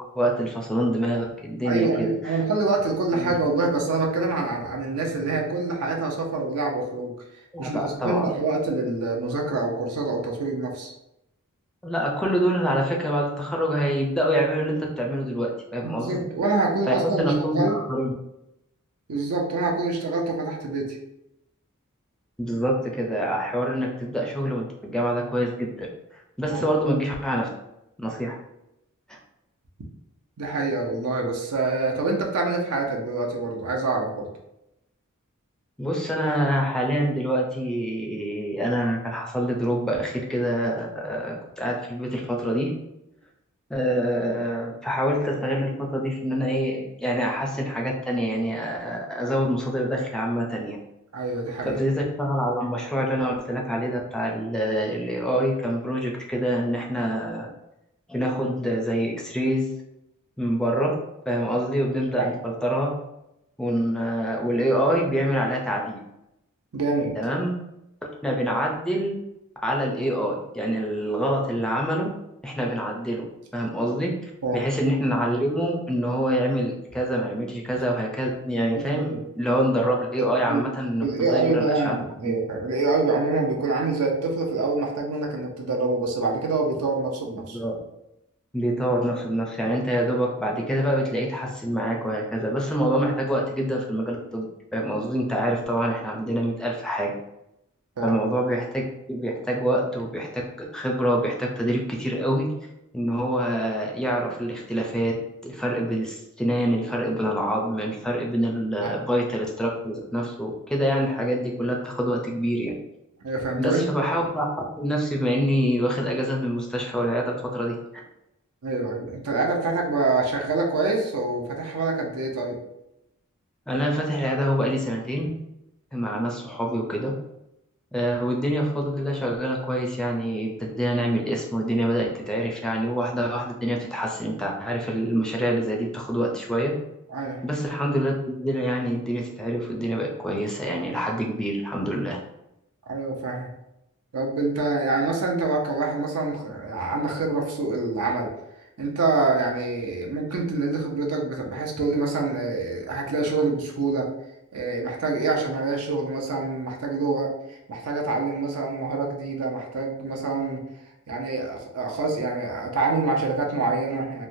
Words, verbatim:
وقت الفصلان دماغك الدنيا ايوه كده. ايوه، انا بخلي وقت لكل حاجه والله، بس انا بتكلم عن عن, عن الناس اللي هي كل حياتها سفر ولعب وخروج، لا مش لا بتستمتع طبعا. بوقت للمذاكره او كورسات او تطوير النفس. لا كل دول على فكرة بعد التخرج هيبدأوا يعملوا اللي انت بتعمله دلوقتي، فاهم قصدي؟ بالظبط، وانا هكون فيحط اصلا نفسهم اشتغلت. متأخرين. بالظبط، وانا هكون اشتغلت وفتحت بيتي. بالظبط كده، حوار انك تبدأ شغل وانت في الجامعة ده كويس جدا، بس برضه ما تجيش على نفسك، نصيحة. دي حقيقه والله، بس آه، طب انت بتعمل ايه في حياتك دلوقتي؟ برضه عايز اعرف برضه. بص انا حاليا دلوقتي، انا كان حصل لي دروب اخير كده، آه، كنت قاعد في البيت الفترة دي، آه، فحاولت استغل الفترة دي في ان انا ايه يعني احسن حاجات تانية، يعني آه، ازود مصادر دخل عامة يعني. ايوه دي حقيقه. فابتديت اشتغل على المشروع اللي انا قلت لك عليه ده بتاع ال إيه آي. كان بروجكت كده ان احنا بناخد زي اكس رايز من بره، فاهم قصدي، وبنبدأ ايوه نفلترها، ون... والاي اي بيعمل عليها تعديل. جامد. تمام. احنا بنعدل على الاي اي، يعني الغلط اللي عمله احنا بنعدله، فاهم قصدي، اه بحيث ان احنا نعلمه ان هو يعمل كذا ما يعملش كذا وهكذا، يعني فاهم، اللي هو ندرب الاي اي عامة انه الاي ازاي اي يقرا الاشعة ده، ايوه فعلا الاي اي عموما بيكون عامل زي الطفل، في الاول محتاج منك انك تدربه، بس بعد كده هو بيطور نفسه بنفسه. المفروض. بيطور نفسه بنفسه، يعني انت يا دوبك بعد كده بقى بتلاقيه يتحسن معاك وهكذا، بس الموضوع محتاج وقت جدا في المجال الطبي، فاهم قصدي، انت عارف طبعا احنا عندنا مئة ألف حاجة، فعلا. فالموضوع بيحتاج بيحتاج وقت وبيحتاج خبرة وبيحتاج تدريب كتير قوي، ان هو يعرف الاختلافات، الفرق بين السنان، الفرق بين العظم، الفرق بين الفيتال ستراكشر ذات نفسه كده، يعني الحاجات دي كلها بتاخد وقت كبير يعني. ايوه فاهم. طب بس انت. فبحاول بقى احسن نفسي بما اني واخد اجازة من المستشفى والعيادة الفترة دي. ايوه ايوه، انت العيادة بتاعتك بقى شغالة كويس وفاتحها بالك قد ايه طيب؟ انا فاتح العيادة هو بقالي سنتين مع ناس صحابي وكده، آه، والدنيا بفضل الله شغالة كويس، يعني ابتدينا نعمل اسم والدنيا بدأت تتعرف، يعني واحدة واحدة الدنيا بتتحسن، انت عارف المشاريع اللي زي دي بتاخد وقت شوية، ايوه. بس الحمد لله ابتدينا يعني الدنيا تتعرف والدنيا بقت كويسة يعني لحد كبير الحمد لله. ايوه فاهم. طب انت يعني مثلا انت بقى كواحد مثلا عندك خبرة في سوق العمل، انت يعني ممكن تنقل لي خبرتك بت- بحيث تقول لي مثلا اه، هتلاقي شغل بسهولة؟ اه، محتاج ايه عشان الاقي شغل؟ مثلا محتاج لغة، محتاج اتعلم مثلا مهارة جديدة، محتاج مثلا يعني أخ- خاص يعني اتعامل مع شركات معينة.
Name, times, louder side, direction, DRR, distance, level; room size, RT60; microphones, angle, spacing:
voice 1, 0.1-2.4 3.1-3.3 7.5-8.3 11.8-16.2 16.9-18.1 22.4-25.9 26.1-27.5 28.0-28.3 29.1-29.2 35.8-42.7 43.7-50.8 51.6-57.5 58.1-59.8 60.4-61.0 61.3-62.9 63.6-66.0 67.2-67.6 68.2-69.2 69.6-72.1 72.4-73.3 73.5-82.0 82.2-82.4 87.5-87.8 88.5-94.5 94.7-97.1 98.0-98.8 99.1-102.5 102.9-105.1 105.4-112.7 113.6-117.8 123.7-125.3 125.9-127.1 127.9-136.7 137.4-142.2, equal, 5° left, -1 dB, 0.4 m, -26 dB
voice 2, 1.6-7.1 7.6-10.9 15.8-17.8 19.1-21.0 26.5-26.6 30.4-34.3 51.1-51.8 62.2-62.3 66.7-67.1 74.4-74.6 78.8-79.2 80.2-80.6 81.0-87.6 98.0-98.2 108.8-108.9 113.2-113.8 118.6-122.6 137.1-137.4 142.9-143.5 144.1-148.3 148.8-154.1 154.5-160.6 161.1-164.3, right 3 dB, 80° right, 1 dB, 0.6 m, -26 dB
3.1 x 2.1 x 2.6 m, 0.85 s
head